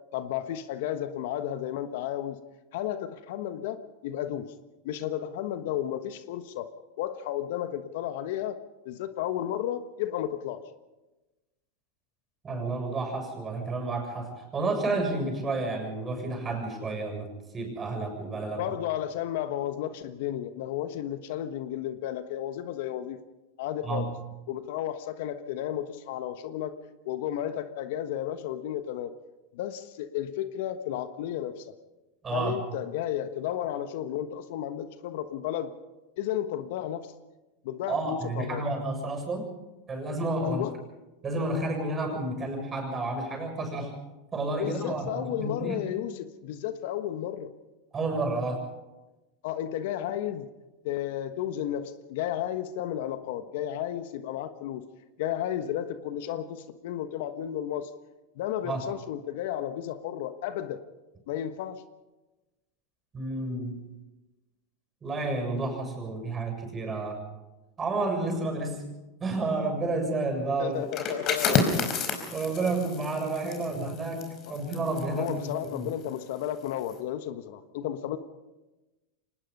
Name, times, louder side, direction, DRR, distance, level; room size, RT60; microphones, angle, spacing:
voice 1, 0.1-2.4 2.7-4.5 4.8-6.7 7.0-8.6 8.8-10.6 18.6-23.2 23.6-24.1 24.5-26.7 27.0-29.1 29.5-31.7 32.3-35.7 36.2-37.1 37.6-38.6 40.4-40.7 44.6-47.5 49.4-50.5 50.8-54.8 55.2-57.9 58.4-60.8 61.3-61.8 70.6-71.7 74.5-74.6 75.1-78.2, left 11 dB, 70° left, 11 dB, 1.3 m, -33 dB
voice 2, 12.4-18.6 23.8-24.1 32.2-32.6 37.9-39.5 39.9-40.7 41.2-44.0 44.3-45.9 47.9-48.7 58.6-58.8 63.1-63.8 65.0-67.3 67.8-68.9 69.2-70.8 72.3-75.9, right 2 dB, 25° right, 4 dB, 7.1 m, -31 dB
sound 1, 70.8-76.3 76.7-76.9, left 5 dB, 45° left, 4.8 m, -31 dB
25.0 x 19.5 x 5.5 m, 1.1 s
hypercardioid pair, 100°, 0 cm